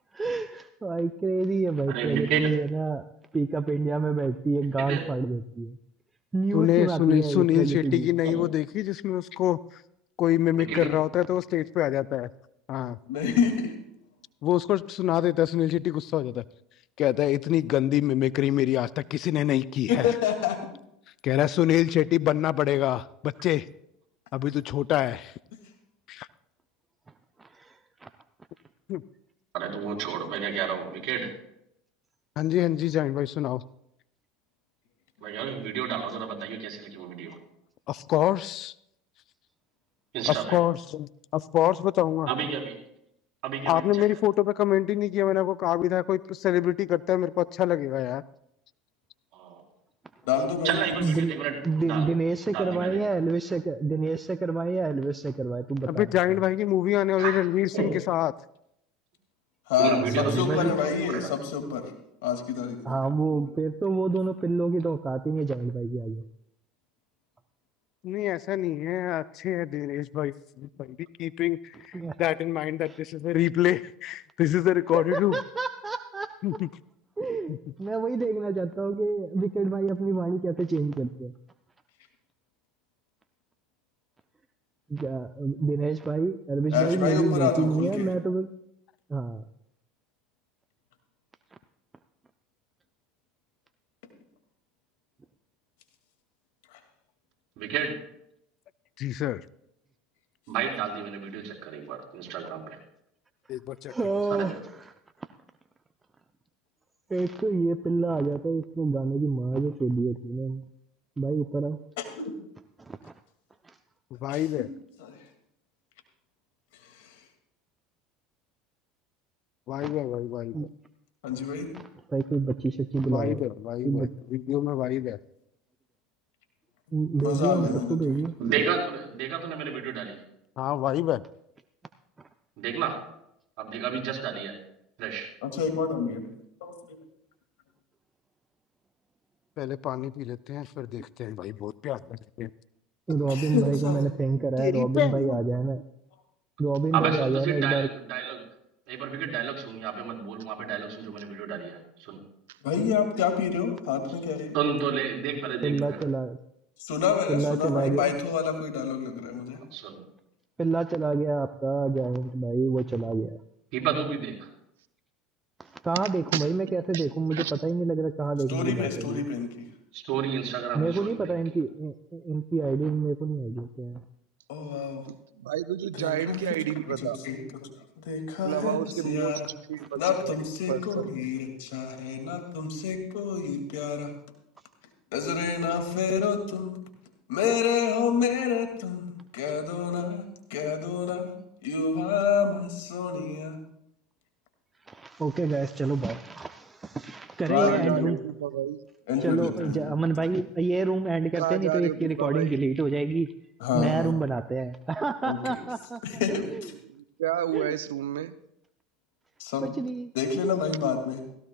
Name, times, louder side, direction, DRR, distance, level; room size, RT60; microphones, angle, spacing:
voice 1, 0.1-3.0 3.3-5.8 6.3-8.1 27.4-28.1 51.0-56.1 60.0-60.7 62.8-66.2 71.9-72.1 72.9-73.0 74.9-76.3 77.2-81.3 84.9-88.5 89.1-89.4 103.9-104.5 104.8-104.9 107.1-110.6 111.2-111.8 112.8-113.1 113.6-113.8 119.8-119.9 120.5-120.7 121.7-123.4 123.8-124.2 126.9-128.3 143.1-145.8 146.6-147.9 155.6-156.4 157.3-158.1 160.6-163.4 165.6-169.2 170.7-174.0 194.9-198.2 199.2-203.3 203.7-206.0 206.4-206.7 207.5-207.7 209.6-210.1 210.4-210.5, right 4 dB, 15° right, 9 dB, 0.5 m, -28 dB
voice 2, 1.9-2.5 4.6-5.0 8.2-8.4 10.5-10.9 29.5-31.3 35.2-37.4 40.1-40.6 42.3-42.8 43.4-44.0 49.3-49.6 50.6-52.1 52.5-53.0 57.2-57.5 57.7-57.9 59.8-61.3 97.6-97.9 100.5-102.8 104.3-104.6 127.6-127.7 128.4-130.2 132.6-133.0 133.6-134.6 135.0-135.3 146.9-148.4 148.9-152.2 154.5-156.0 159.7-160.0 163.7-164.5 169.9-171.3, right 8 dB, 60° right, -2 dB, 3.9 m, -31 dB
voice 3, 6.5-9.8 10.2-12.3 12.7-13.0 14.4-16.4 17.0-20.1 21.2-23.7 24.3-25.3 26.1-26.3 28.9-29.0 32.4-33.6 37.9-38.7 40.3-42.3 43.7-48.2 55.9-58.3 68.0-75.4 76.4-76.7 77.5-77.6 99.0-99.4 103.5-103.9 104.3-104.4 114.2-114.7 119.7-120.7 123.1-125.2 130.6-131.2 139.6-142.5 144.6-145.4, left 13 dB, 50° left, 19 dB, 0.3 m, -26 dB
voice 4, 13.1-13.7 19.9-20.6 50.2-51.0 59.7-61.9 62.2-62.9 86.7-88.1 112.0-112.3 114.3-114.7 115.0-115.2 117.0-117.1 121.2-121.7 127.2-128.0 135.4-136.2 136.6-137.0 143.3-144.0 152.6-154.5 156.8-159.6 168.5-169.7 174.5-175.0 175.9-176.4 176.9-177.7 178.0-178.8 179.0-179.5 179.9-184.1 185.1-186.8 187.3-191.3 191.6-193.6 197.5-198.1 199.1-200.0 203.6-204.1 205.2-205.6 206.0-206.7 209.4-209.7 210.1-211.2, left 7 dB, 80° left, 5 dB, 2.2 m, -28 dB
voice 5, 175.0-177.2 178.4-179.4 179.7-180.3 180.7-181.1 197.6-198.8 201.3-202.5 206.9-208.3, right 12 dB, 90° right, 15 dB, 0.4 m, -30 dB
17.0 x 16.5 x 2.3 m, 0.77 s
supercardioid pair, 100°, 0 cm